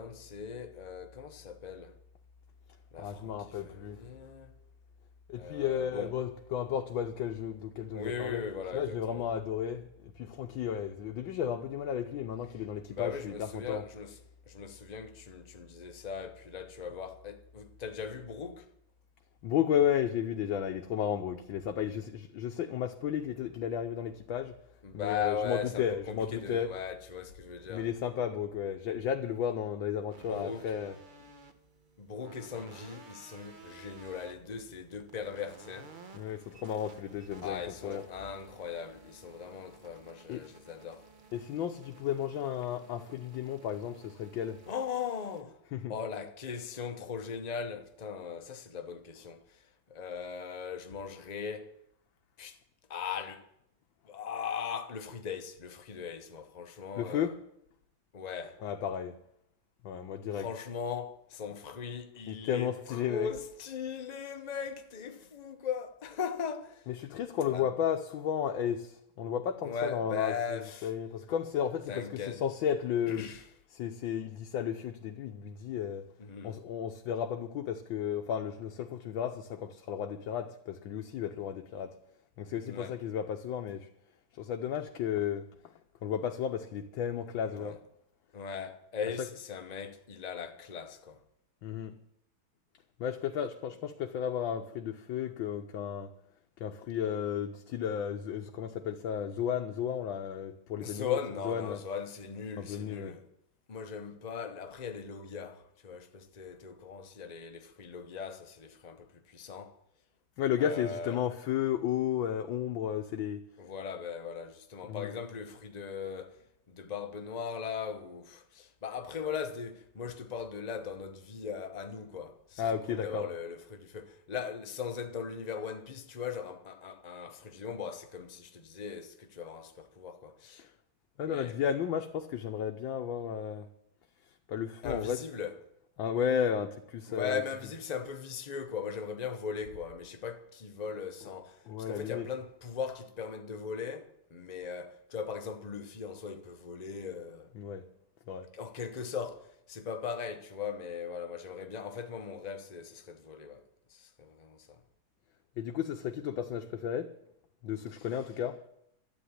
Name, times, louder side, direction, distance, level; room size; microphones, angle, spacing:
voice 1, 0.0-2.0 2.9-4.6 5.4-6.1 7.9-9.3 12.9-14.2 14.5-18.7 24.8-27.9 30.2-30.7 32.0-35.9 37.4-41.1 44.7-45.6 45.9-51.7 52.4-52.6 52.9-53.5 54.0-57.3 58.1-58.6 60.3-66.9 67.5-67.7 69.6-70.9 71.9-72.4 73.1-73.4 76.2-76.6 82.6-83.0 87.5-87.8 88.3-91.2 100.8-103.3 103.7-109.8 110.6-111.2 113.6-116.4 116.7-130.7 131.2-131.6 134.8-135.6 137.1-147.5 148.5-154.8, left 6 dB, 30° left, 0.7 m, -39 dB
voice 2, 3.0-4.0 5.3-8.4 8.7-13.8 19.4-24.6 24.9-26.7 27.7-31.0 36.1-38.0 40.3-40.5 41.3-44.6 45.7-46.0 57.0-57.4 58.6-59.2 59.8-60.5 62.3-63.3 66.9-70.3 70.8-73.3 73.7-76.1 76.4-82.0 82.4-83.9 84.4-85.5 86.0-87.8 89.2-89.3 91.6-92.0 93.0-96.1 96.6-101.2 101.4-101.8 102.6-103.2 110.4-113.5 114.9-115.1 122.6-123.3 131.2-133.7 134.5-135.2 136.0-137.4 141.7-142.3 147.6-147.8 148.3-148.5 155.6-157.2 157.6-158.6, left 9 dB, 80° left, 1.6 m, -33 dB
sound 1, 30.1-45.4, right 3 dB, 30° right, 1.0 m, -55 dB
12.5 x 8.8 x 9.9 m
omnidirectional pair, 2.1 m